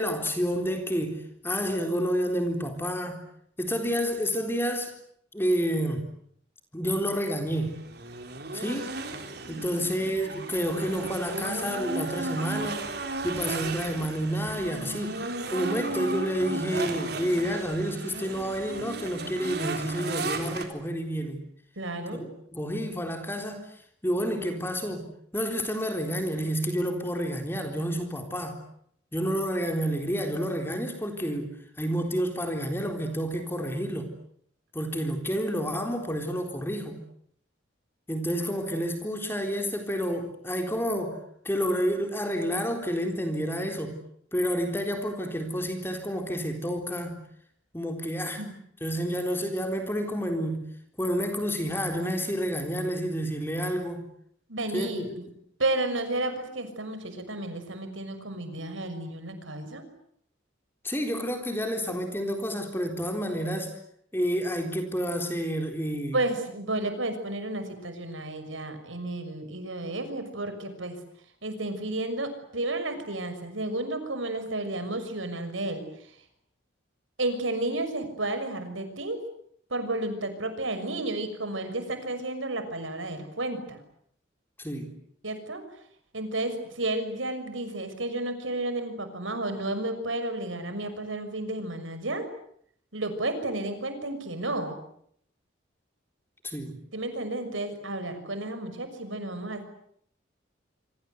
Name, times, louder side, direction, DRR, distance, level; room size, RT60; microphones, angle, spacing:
voice 1, 0.0-3.2 3.6-4.9 5.3-6.0 6.7-7.8 8.5-8.9 9.5-12.9 13.2-15.2 15.5-21.4 22.1-23.6 24.0-25.1 25.3-28.6 29.1-31.5 31.8-34.1 34.7-37.0 38.1-44.0 44.3-47.2 47.7-48.4 48.8-50.6 51.0-54.1 54.7-54.9 60.8-63.8 64.1-66.2 84.6-84.9 96.4-96.8, equal, 10° left, 5 dB, 3.9 m, -29 dB
sound 1, 7.4-20.6, right 2 dB, 55° right, 3.9 m, -35 dB
voice 2, 15.0-15.6 21.8-22.2 48.4-48.5 54.5-55.1 55.6-59.8 66.1-71.0 71.4-75.8 77.2-79.2 79.7-83.8 85.2-85.6 86.1-92.3 92.9-94.8 96.9-99.7, right 2 dB, 85° right, 9 dB, 6.1 m, -32 dB
27.5 x 25.5 x 8.2 m, 0.67 s
head